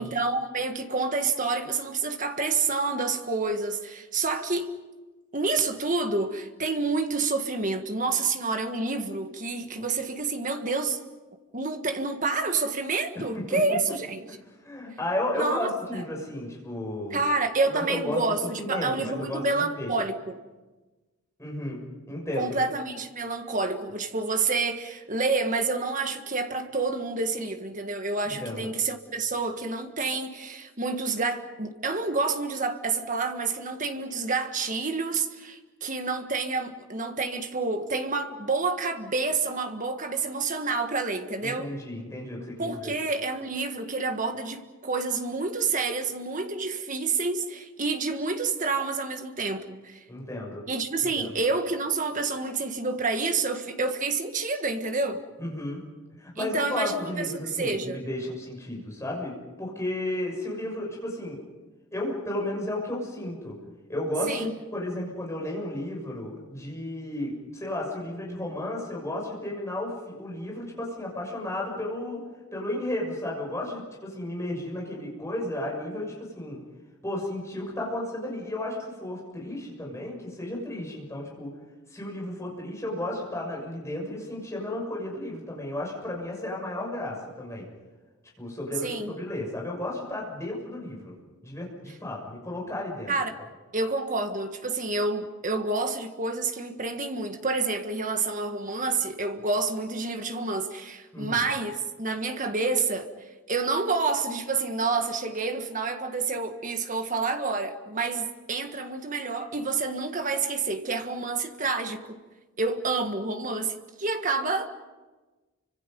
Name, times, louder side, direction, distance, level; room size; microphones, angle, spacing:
voice 1, 0.0-4.7 5.3-11.0 11.5-14.2 15.3-16.0 17.1-20.4 22.4-41.7 42.6-50.0 50.7-55.2 56.4-58.0 64.3-64.5 88.8-89.1 93.1-93.3 93.7-103.1 103.5-112.2 112.6-114.7, right 3 dB, 35° right, 1.6 m, -28 dB
voice 2, 13.1-13.8 14.3-14.4 14.6-17.2 17.7-19.9 21.4-21.8 22.1-22.6 28.2-28.7 41.4-42.9 50.1-50.6 51.2-51.3 55.4-55.8 56.2-61.4 61.9-63.6 63.9-72.2 72.5-76.6 77.0-81.5 81.9-87.7 88.4-91.2 91.4-93.1 101.1-101.5, left 1 dB, 15° left, 6.5 m, -33 dB
29.5 x 25.5 x 5.3 m
head